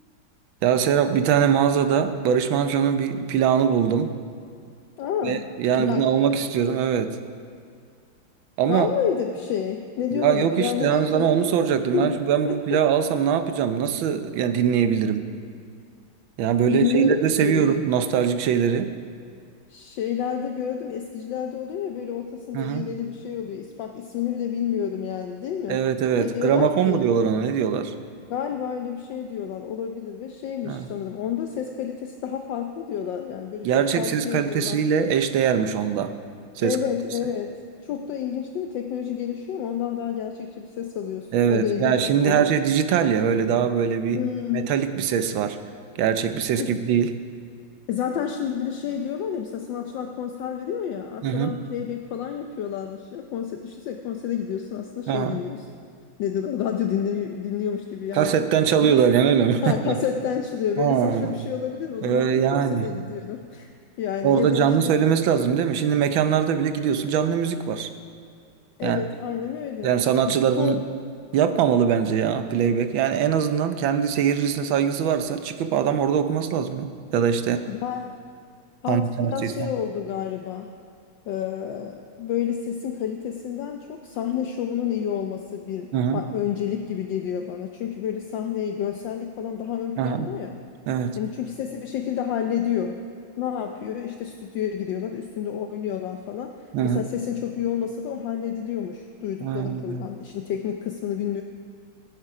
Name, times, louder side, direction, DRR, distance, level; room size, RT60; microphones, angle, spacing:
voice 1, 0.6-4.1 5.2-7.2 8.6-8.9 10.1-15.3 16.4-18.9 22.5-22.9 25.7-27.9 30.7-30.9 33.6-36.1 36.6-36.8 41.3-44.2 44.5-45.6 46.0-47.2 51.2-51.6 55.1-55.4 58.1-59.9 60.8-61.3 62.0-62.9 64.2-67.9 68.8-69.0 69.8-70.8 71.3-77.7 78.9-79.7 85.9-86.2 90.0-90.3 90.9-91.2 96.7-97.0 99.4-100.0, right 8 dB, 75° right, 9 dB, 1.5 m, -22 dB
voice 2, 5.0-5.4 5.7-6.1 8.7-11.3 11.9-12.2 12.4-12.8 16.7-17.8 19.7-25.8 26.2-27.0 28.2-34.8 36.6-37.5 37.8-42.5 44.1-44.7 46.6-46.8 47.9-55.7 56.2-58.3 58.8-59.0 59.6-63.7 64.0-64.9 68.8-69.9 70.2-70.8 77.7-78.1 78.8-80.7 81.3-90.6 91.2-93.0 93.4-96.5 96.8-101.4, left 8 dB, 70° left, 4 dB, 1.3 m, -29 dB
17.0 x 10.5 x 4.9 m, 2.2 s
omnidirectional pair, 2.2 m